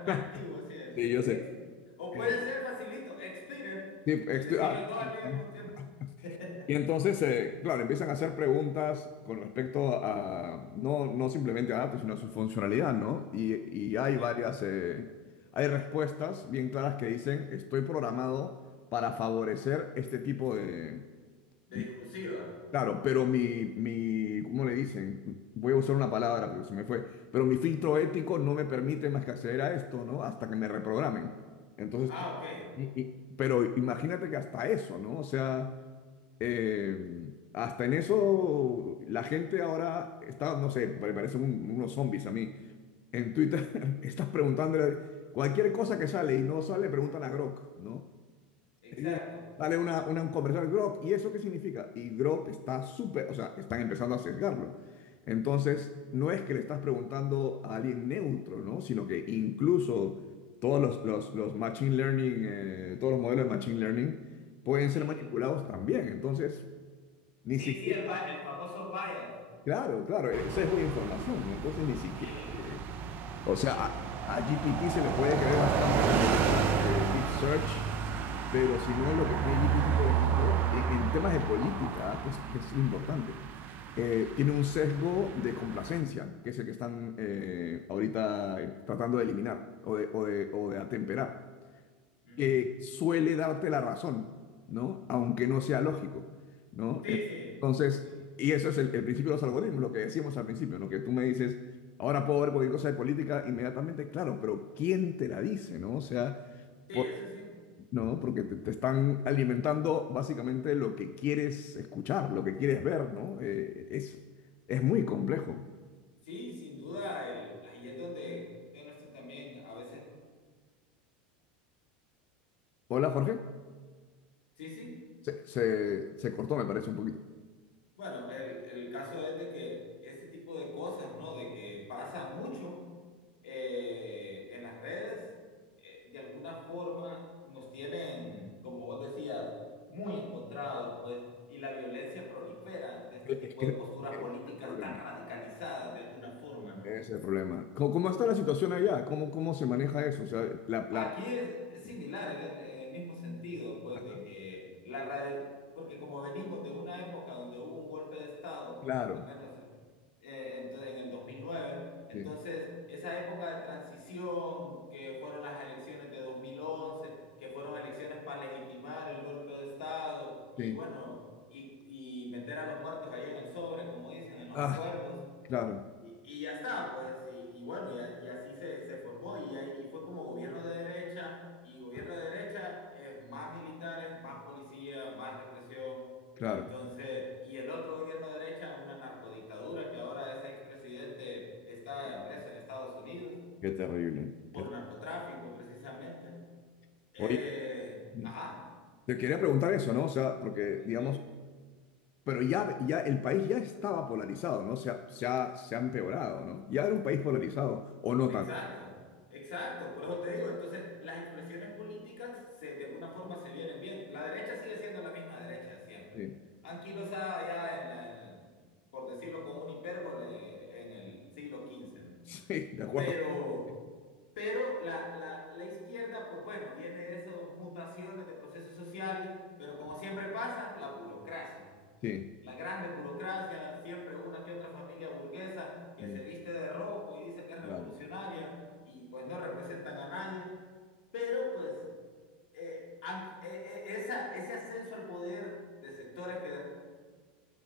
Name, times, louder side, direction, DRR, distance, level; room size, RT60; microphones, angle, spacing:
voice 1, 0.0-1.4 2.0-3.9 4.3-5.9 6.2-6.7 14.0-14.3 21.7-22.6 32.1-32.7 48.8-49.4 64.9-65.3 67.6-69.3 72.1-72.6 73.5-73.8 92.2-92.5 97.0-97.5 106.9-107.4 116.2-118.4 118.7-120.0 124.6-124.9 128.0-132.8 133.4-135.2 135.8-139.5 139.9-141.2 141.5-143.2 143.6-146.9 150.9-155.4 155.7-158.8 159.1-159.7 160.2-161.8 162.1-167.1 167.4-171.2 171.5-175.1 176.0-181.4 181.6-186.0 186.5-193.3 194.5-196.3 197.1-198.6 200.8-201.1 208.3-209.0 209.3-216.2 216.6-218.5 218.9-222.2 223.0-223.6 224.4-231.8 232.4-238.5 238.9-240.5 241.1-241.8 242.5-246.6, left 3 dB, 85° left, -2 dB, 3.1 m, -40 dB
voice 2, 1.0-1.4 2.1-2.3 4.1-5.4 5.8-6.1 6.7-15.1 15.5-18.6 18.9-21.1 21.7-21.8 22.7-31.3 31.8-32.1 32.8-33.1 33.4-35.7 36.4-42.6 43.1-45.1 45.3-48.1 48.9-49.2 49.6-60.2 60.6-64.2 64.7-66.6 67.4-67.7 68.1-68.2 69.7-72.8 73.5-73.9 74.3-77.9 78.5-83.4 84.0-91.4 92.4-94.3 94.7-96.3 96.8-97.2 97.6-98.1 98.4-101.6 102.0-106.6 106.9-107.0 107.9-114.2 114.7-115.6 122.9-123.5 125.2-127.2 143.3-143.7 144.1-144.2 144.7-145.0 146.8-151.1 158.8-159.3 162.1-162.3 170.6-170.8 174.5-174.8 175.5-175.9 182.0-182.1 186.4-186.7 193.6-194.7 197.2-197.4 198.1-198.4 199.1-201.2 202.3-208.5 216.1-216.4 222.3-223.1 232.0-232.3 236.0-236.2 237.6-237.9, left 10 dB, 40° left, 10 dB, 0.4 m, -31 dB
sound 1, 70.3-86.0, right 8 dB, 40° right, 0.8 m, -32 dB
12.0 x 6.2 x 4.9 m, 1.5 s
supercardioid pair, 120°, 5 cm